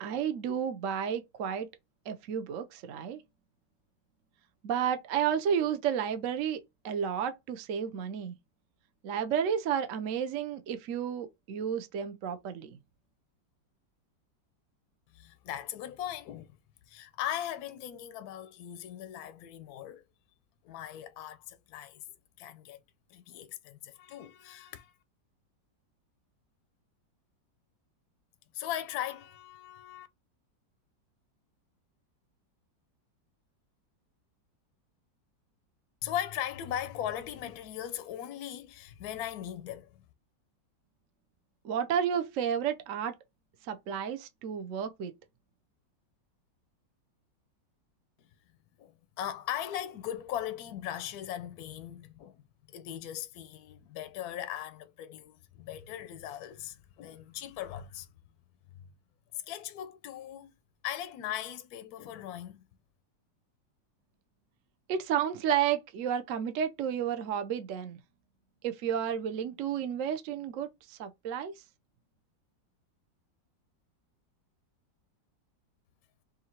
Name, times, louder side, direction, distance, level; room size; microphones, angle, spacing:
voice 1, 0.0-1.7 2.1-3.2 4.6-8.4 9.0-12.8 41.6-43.2 43.6-45.1 64.9-68.0 68.6-71.5, right 8 dB, 65° right, 0.8 m, -32 dB
voice 2, 15.1-16.5 16.9-20.0 20.6-22.0 22.4-22.8 23.1-24.9 28.5-30.1 36.0-40.0 48.8-52.4 52.7-58.1 59.5-60.5 60.8-62.6, left 11 dB, 75° left, 0.9 m, -39 dB
3.6 x 2.7 x 4.3 m
omnidirectional pair, 2.0 m